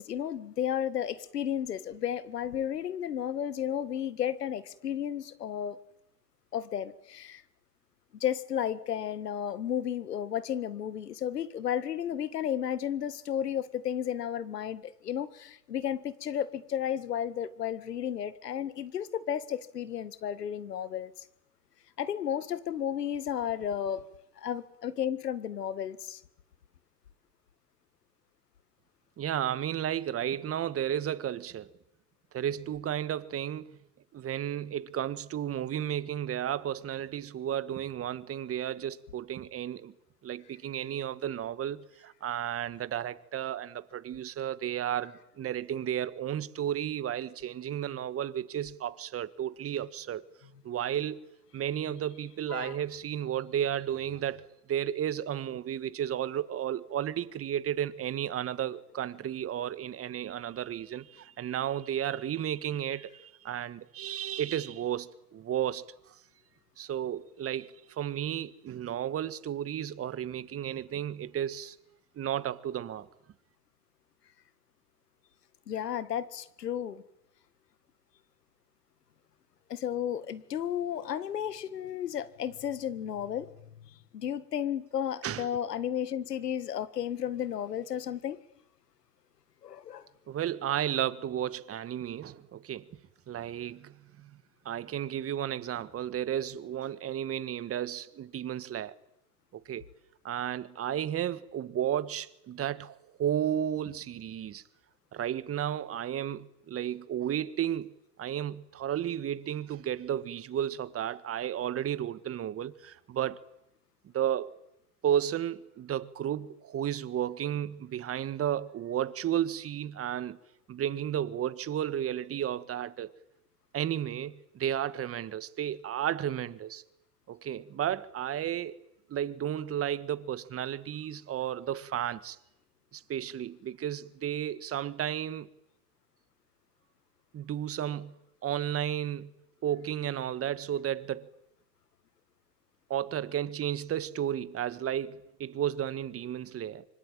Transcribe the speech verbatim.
you know they are the experiences where while we're reading the novels, you know we get an experience of of them, just like an uh, movie, uh, watching a movie. So we while reading we can imagine the story of the things in our mind, you know we can picture picturize while the while reading it, and it gives the best experience while reading novels. I think most of the movies are uh, have- have came from the novels. Yeah, I mean, like right now there is a culture. There is two kind of thing when it comes to movie making. There are personalities who are doing one thing. They are just putting in, like picking any of the novel, and the director and the producer, they are narrating their own story while changing the novel, which is absurd, totally absurd. While many of the people I have seen what they are doing, that there is a movie which is all, all already created in any another country or in any another region, and now they are remaking it, and it is worst worst. So like for me, novel stories or remaking anything, it is not up to the mark. Yeah, that's true. So, do animations exist in novel? Do you think uh, the animation series uh, came from the novels or something? Well, I love to watch animes. Okay, like I can give you one example. There is one anime named as Demon Slayer. Okay, and I have watched that whole series. Right now, I am like waiting. I am thoroughly waiting to get the visuals of that. I already wrote the novel, but the person, the group who is working behind the virtual scene and bringing the virtual reality of that anime, they are tremendous, they are tremendous. Okay, but I like don't like the personalities or the fans, especially because they sometime do some online poking and all that, so that the author can change the story as like it was done in Demon Slayer.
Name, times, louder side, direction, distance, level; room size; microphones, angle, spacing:
voice 1, 0.0-5.8 6.5-7.4 8.2-21.1 22.0-24.1 24.4-26.2 51.0-51.1 51.8-52.0 52.5-52.8 75.7-77.0 79.7-83.5 84.1-88.4 89.6-90.1, left 9 dB, 85° left, 1.8 m, -33 dB
voice 2, 29.2-31.7 32.3-33.8 34.1-39.9 40.2-50.2 50.6-51.3 51.5-54.4 54.7-66.2 66.8-71.7 72.1-73.1 85.2-85.5 90.3-92.9 93.3-94.4 94.6-98.9 99.5-99.9 100.2-104.6 105.1-113.4 114.1-114.6 115.0-120.4 120.7-123.1 123.7-126.8 127.3-128.8 129.1-132.4 132.9-135.5 137.3-138.1 138.4-139.3 139.6-141.3 142.9-146.9, right 10 dB, 30° right, 1.6 m, -33 dB
25.5 x 25.0 x 9.1 m
hypercardioid pair, 95°, 46 cm